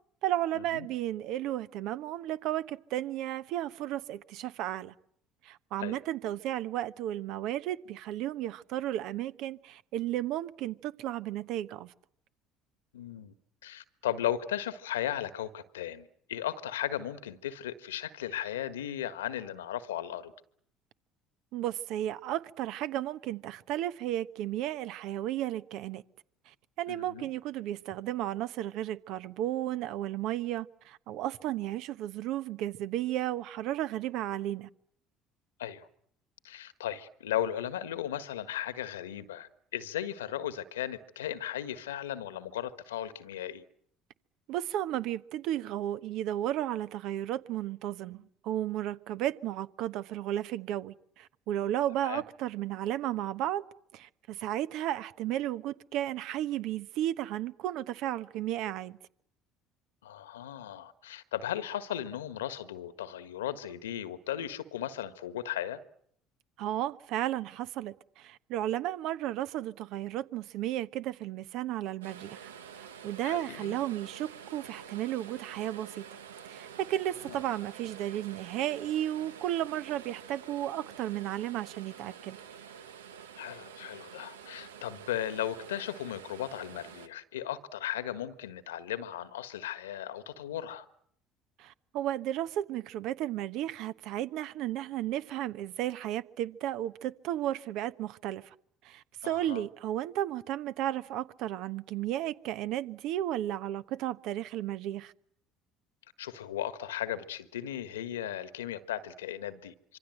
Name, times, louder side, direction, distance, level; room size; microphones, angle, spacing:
voice 1, 0.2-4.9 5.4-11.9 21.5-26.0 26.5-34.7 44.5-53.6 53.9-59.0 66.6-72.5 73.0-76.0 76.5-82.4 91.6-98.5 98.8-105.1, right 13 dB, 65° right, 1.1 m, -34 dB
voice 2, 12.9-13.3 13.6-20.3 26.9-27.3 35.6-35.9 36.4-43.6 52.0-52.2 60.0-65.8 73.2-73.8 77.3-77.4 83.4-90.8 99.2-99.6 106.2-110.0, left 11 dB, 85° left, 1.4 m, -36 dB
sound 1, 72.0-87.1, right 7 dB, 85° right, 1.3 m, -48 dB
26.0 x 25.0 x 7.8 m
hypercardioid pair, 65°, 0 cm